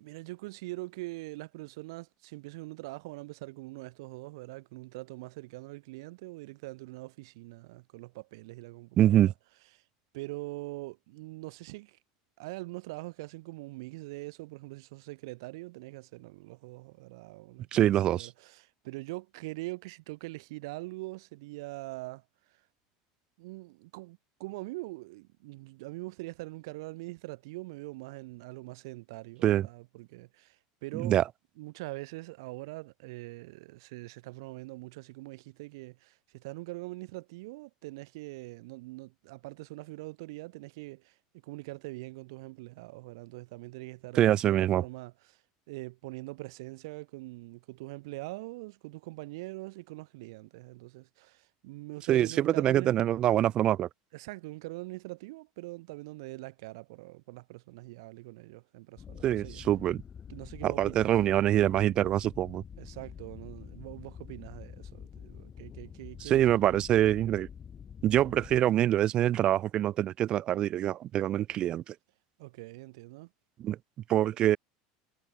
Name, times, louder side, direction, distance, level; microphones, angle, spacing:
voice 1, 0.0-9.3 10.1-12.0 12.4-22.2 22.5-22.6 23.4-31.2 31.6-41.2 41.4-45.4 45.7-53.0 54.1-59.6 60.3-61.1 62.8-66.7 72.4-73.3, right 22 dB, 75° right, 3.3 m, -43 dB
voice 2, 9.0-9.3 17.7-18.3 29.4-29.7 30.9-31.2 44.1-44.8 52.1-53.9 59.2-60.0 60.6-62.6 66.2-67.5 68.0-71.9 73.6-73.8 74.1-74.6, right 12 dB, 40° right, 0.8 m, -25 dB
sound 1, 59.0-68.6, left 7 dB, 25° left, 1.5 m, -47 dB
supercardioid pair, 130°, 2 cm